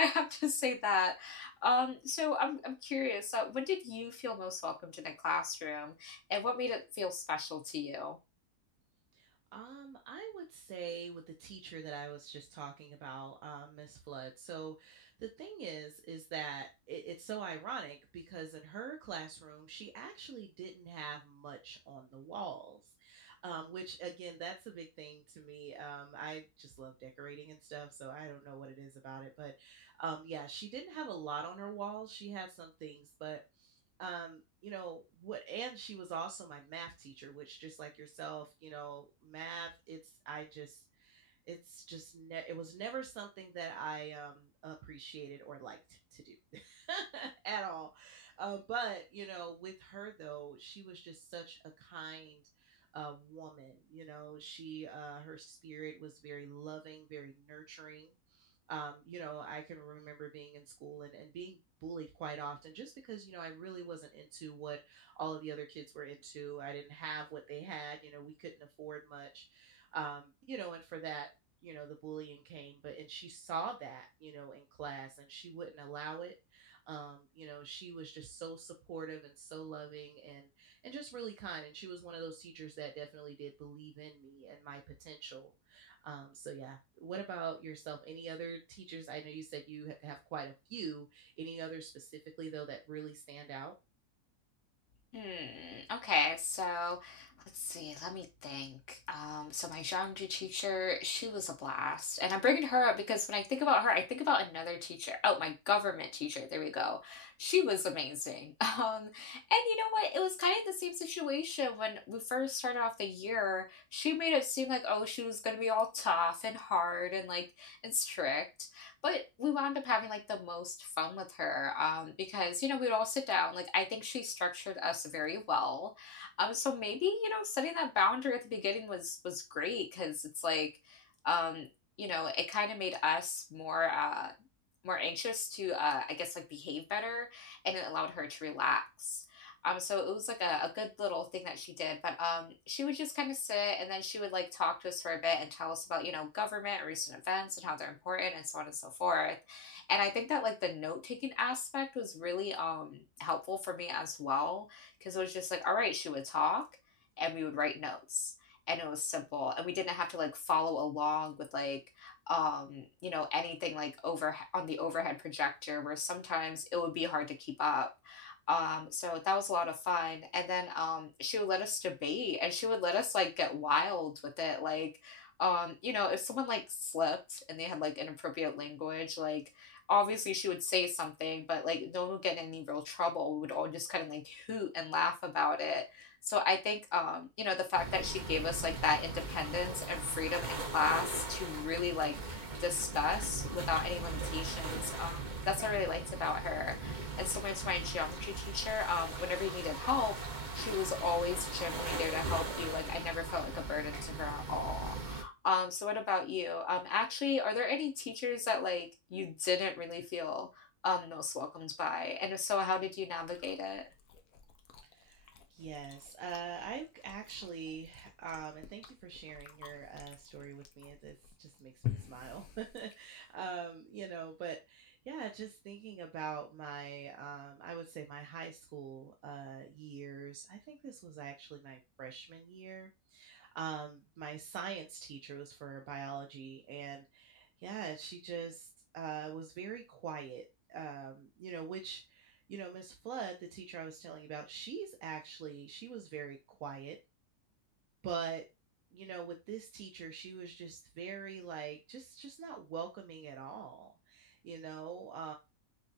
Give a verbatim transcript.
I have to say that. Um, so I'm I'm curious, uh, when did you feel most welcomed in a classroom, and what made it feel special to you? Um, I would say with the teacher that I was just talking about, um, Miss Flood. So the thing is, is that it, it's so ironic because in her classroom, she actually didn't have much on the walls. Um, which again, that's a big thing to me. Um, I just love decorating and stuff, so I don't know what it is about it, but um, yeah, she didn't have a lot on her walls. She had some things, but um you know what, and she was also my math teacher, which just like yourself, you know math, it's I just it's just ne- it was never something that I um appreciated or liked to do at all. Uh, but you know with her though, she was just such a kind uh, woman. You know she uh her spirit was very loving, very nurturing. Um, you know, I can remember being in school and, and being bullied quite often just because, you know, I really wasn't into what all of the other kids were into. I didn't have what they had, you know, we couldn't afford much. Um, you know, and for that, you know, the bullying came, but and she saw that, you know, in class and she wouldn't allow it. Um, you know, she was just so supportive and so loving and and just really kind. And she was one of those teachers that definitely did believe in me and my potential. Um, so yeah. What about yourself? Any other teachers? I know you said you ha- have quite a few. Any others specifically though that really stand out? Hmm. Okay, so let's see. Let me think. Um, so my geometry teacher, she was a blast, and I'm bringing her up because when I think about her, I think about another teacher. Oh, my government teacher. There we go. She was amazing. Um, and you know what? It was kind of the same situation when we first started off the year. She made it seem like, oh, she was gonna be all tough and hard and like and strict. But we wound up having like the most fun with her, um, because you know we'd all sit down. Like I think she structured us very well, um, so maybe you know setting that boundary at the beginning was was great because it's like, um, you know, it kind of made us more uh, more anxious to uh, I guess like behave better, and it allowed her to relax. Um, so it was like a, a good little thing that she did, but um, she would just kind of sit and then she would like talk to us for a bit and tell us about, you know, government, recent events and how they're important and so on and so forth. And I think that like the note taking aspect was really um helpful for me as well because it was just like, all right, she would talk and we would write notes. And it was simple, and we didn't have to like follow along with like, um, you know, anything like over on the overhead projector, where sometimes it would be hard to keep up. Um, so that was a lot of fun. And then um, she would let us debate, and she would let us like get wild with it. Like, um, you know, if someone like slipped and they had like inappropriate language, like obviously she would say something, but like no one would get in any real trouble. We would all just kind of like hoot and laugh about it. So I think, um, you know, the fact that she gave us like that independence and freedom in class to really like discuss without any limitations, um, that's what I really liked about her. And similar to my geometry teacher, um, whenever you needed help, she was always genuinely there to help you. Like I never felt like a burden to her at all. Um, so what about you? Um, actually, are there any teachers that like you didn't really feel um most welcomed by? And if so, how did you navigate it? Yes, uh, I actually, um, and thank you for sharing your uh, story with me. This just makes me smile. um, you know, but yeah, just thinking about my, um, I would say my high school uh, years. I think this was actually my freshman year. Um, my science teacher was for biology, and yeah, she just uh, was very quiet. Um, you know, which you know, Miss Flood, the teacher I was telling you about, she's actually she was very quiet, but you know, with this teacher, she was just very like just just not welcoming at all. You know,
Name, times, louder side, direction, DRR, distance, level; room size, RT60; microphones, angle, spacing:
voice 1, 0.0-8.2 95.1-118.5 118.7-131.7 132.0-134.3 134.8-156.6 157.2-158.3 158.7-200.1 200.5-213.8, left 5 dB, 65° left, 6 dB, 0.8 m, -34 dB
voice 2, 9.2-71.3 71.6-93.7 214.8-238.7 238.9-247.0 248.0-248.4 248.9-255.3, right 7 dB, 75° right, 3 dB, 1.0 m, -44 dB
sound 1, 187.7-205.2, right 3 dB, 40° right, 0.7 m, -40 dB
Chewing mastication, 213.2-223.4, left 13 dB, 90° left, 1.1 m, -48 dB
5.1 x 2.3 x 2.6 m, 0.24 s
omnidirectional pair, 1.6 m